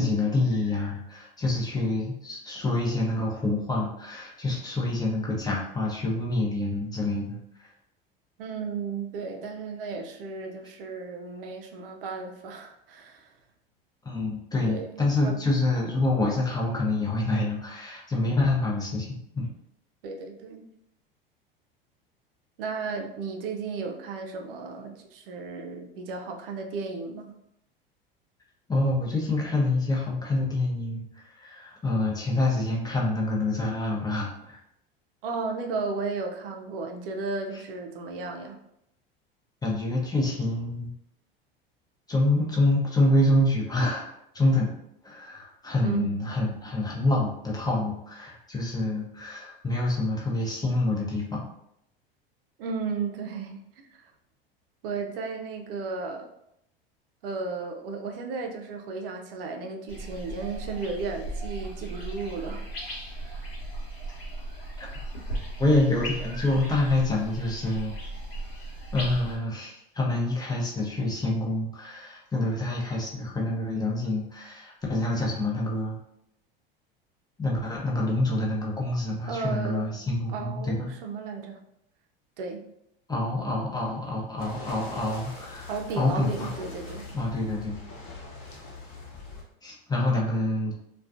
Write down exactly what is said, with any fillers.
自己的利益呀，就是去说一些那个胡话，就是说一些那个假话去污蔑别人之类的。嗯，对，但是那也是就是没什么办法。嗯，对，对，但是我，就是如果我是他，我可能也会那样，就没办法的事情。嗯。对对对。那你最近有看什么就是比较好看的电影吗？哦，我最近看了一些好看的电影，呃，前段时间看的那个《哪吒二》吧。哦，那个我也有看过，你觉得就是怎么样呀？感觉剧情中中中规中矩吧，中等，很嗯。很很很老的套路，就是没有什么特别吸引我的地方。嗯，对，我在那个，呃，我我现在就是回想起来那个剧情，已经甚至有点儿记记不住了。我也有点，就大概讲的就是，嗯、他们一开始去仙宫，那个他一开始和那个杨戬，不是那个叫什么那个那个那个龙族的那个公子嘛，去那个呃，仙宫，对熬吧？什么来着？对，敖敖敖敖敖敖敖敖丙，敖丙，敖丙嘛，对对对。啊，对对对，然后两个人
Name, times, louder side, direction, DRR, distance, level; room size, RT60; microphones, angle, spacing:
voice 1, 0.0-7.4 14.0-19.5 28.7-34.6 39.6-40.9 42.1-44.7 45.0-51.4 64.8-64.9 65.6-67.9 68.9-76.0 77.4-80.9 83.1-86.5 87.1-87.8 89.6-90.7, left 2 dB, 15° left, -3 dB, 0.7 m, -27 dB
voice 2, 8.4-13.3 14.7-15.4 20.0-20.6 22.6-27.3 35.2-38.6 45.8-46.2 52.6-54.1 54.8-56.3 57.2-62.7 63.2-63.5 79.3-79.9 80.3-81.6 82.4-82.6 85.7-87.1, right 4 dB, 70° right, 3 dB, 0.5 m, -34 dB
sound 1, 59.9-69.4, right 1 dB, 80° left, 0.9 m, -37 dB
Waves on the Rocks, 84.4-89.4, left 3 dB, 45° left, 0.8 m, -41 dB
2.4 x 2.2 x 2.4 m, 0.77 s
hypercardioid pair, 80°, 29 cm